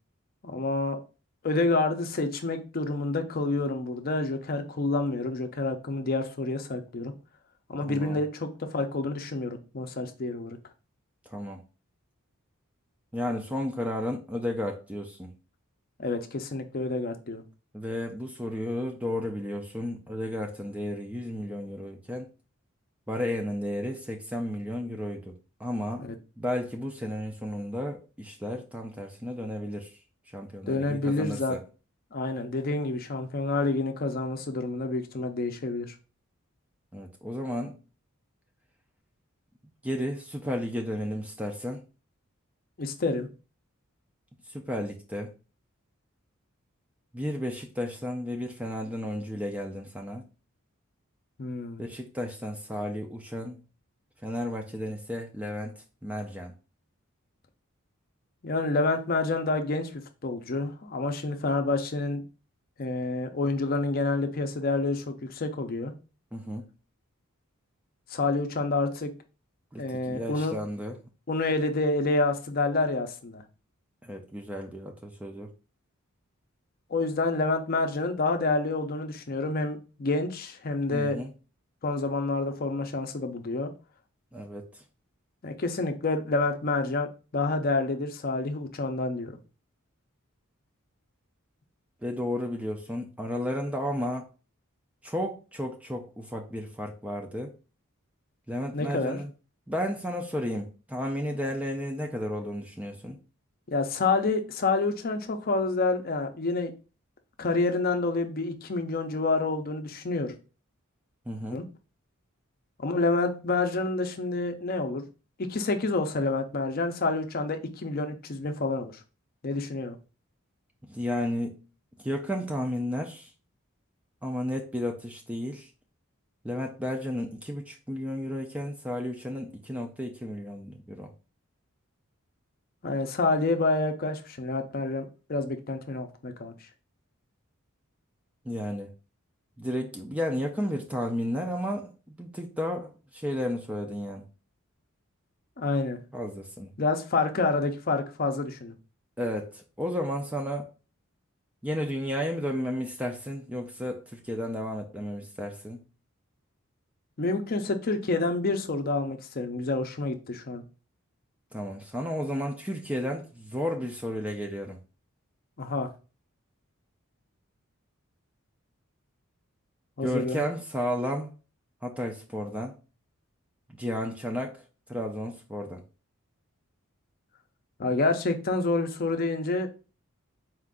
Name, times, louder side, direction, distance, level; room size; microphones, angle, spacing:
voice 1, 0.4-1.0 1.4-7.1 7.7-10.6 16.0-17.4 26.0-26.1 30.7-31.6 32.1-35.9 42.8-43.3 51.4-51.8 58.4-59.9 60.2-62.2 62.8-65.9 68.1-69.1 69.8-70.5 71.3-73.4 76.9-81.2 81.8-83.7 85.4-89.4 98.7-99.2 103.7-106.7 107.4-110.3 111.5-111.6 112.8-115.0 115.4-118.9 119.4-120.0 132.8-135.0 135.3-136.5 145.6-146.0 146.8-148.7 157.2-160.6 165.6-165.9 170.0-170.4 177.8-179.7, left 3 dB, 45° left, 0.6 m, -28 dB
voice 2, 7.9-8.2 11.3-11.6 13.1-15.4 17.7-22.3 23.1-25.3 25.6-26.1 26.4-29.9 30.3-31.6 36.9-37.8 39.8-41.8 44.5-45.3 47.1-50.3 51.8-53.6 54.2-55.7 56.0-56.5 66.3-66.7 69.7-71.0 74.0-75.5 80.9-81.3 84.3-84.8 92.0-94.3 95.0-97.5 98.5-99.3 99.7-103.2 111.3-111.6 120.9-121.6 122.0-123.3 124.2-125.7 126.4-131.1 138.4-138.9 139.6-144.3 146.1-146.7 149.2-150.7 151.6-155.8 161.5-164.8 170.0-171.3 171.8-172.8 173.8-175.8, equal, 5° right, 0.4 m, -33 dB
4.4 x 2.5 x 3.7 m
head